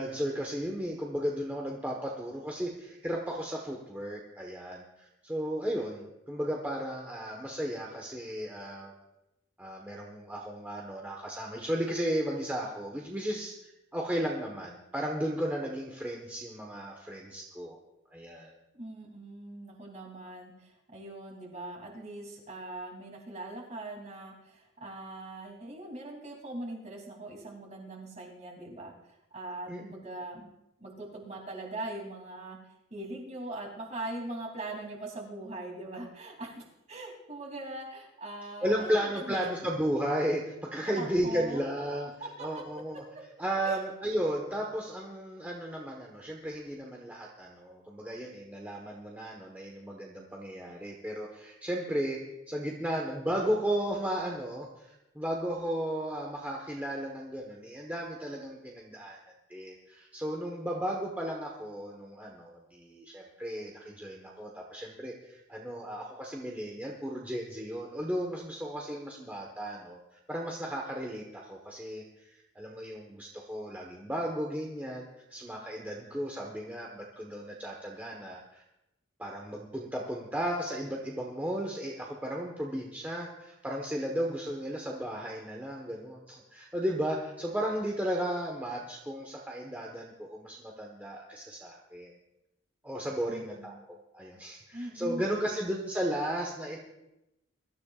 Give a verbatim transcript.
Dancer kasi yun, eh, kumbaga dun ako nagpapaturo kasi hirap ako sa footwork, ayan. So ayun, kumbaga parang, ah, masaya kasi, ah, ah, meron akong ano nakakasama. Usually kasi mag-isa ako, which which is okey lang naman. Parang dun ko na naging friends yung mga friends ko, ayan. Mm, naku naman. Ayun, 'di ba, at least, ah, may nakilala ka na, ah, ayun meron kayong common interest. Naku, isang magandang sign 'yan, 'di ba? At Mm. kumbaga magtutugma talaga yung mga hilig niyo at baka yung mga plano niyo pa sa buhay, 'di ba? At kumbaga, ah, Walang ayun maganda plano-plano sa buhay, magkakaibigan naku. lang, oo. Um, ayun tapos ang ano naman ano, siyempre hindi naman lahat ano, kumbaga yun, eh, nalaman mo na 'no, na yun yung magandang pangyayari. Pero siyempre sa gitna nun bago ko maano, bago ko, ah, makakilala ng gano'n, eh, ang dami talagang pinagdaanan din. So nung babago pa lang ako nung ano, 'di siyempre naki-join ako tapos siyempre ano, ah, ako kasi millennial puro Gen Z yun. Although mas gusto ko kasi yung mas bata 'no, parang mas nakaka-relate ako kasi alam mo yung gusto ko laging bago ganyan, ta's mga kaedad ko sabi nga ba't ko daw natiyatiyaga na parang magpunta-punta sa iba't ibang malls, eh, ako pa naman probinsya, parang sila daw gusto nila sa bahay na lang gano'n. Oh, 'di ba? So parang hindi talaga match kung sa kaedadan ko o mas matanda kaysa sa'kin o sa boring na Mm, tao, ayun. So gano'n mm. kasi dun sa last na it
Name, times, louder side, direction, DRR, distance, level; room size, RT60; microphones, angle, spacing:
voice 1, 0.0-8.9 9.6-17.8 18.1-18.5 29.7-29.8 38.6-42.1 42.4-43.0 43.4-78.6 79.2-92.1 92.8-96.8, equal, 10° right, -1 dB, 1.2 m, -34 dB
voice 2, 18.7-28.9 29.3-30.5 30.8-32.6 32.9-39.6 40.8-41.6 42.2-42.6 42.9-43.0 43.6-43.8 93.3-93.9 94.7-95.7, right 2 dB, 35° right, 0 dB, 3.0 m, -41 dB
23.5 x 13.0 x 2.4 m, 0.91 s
head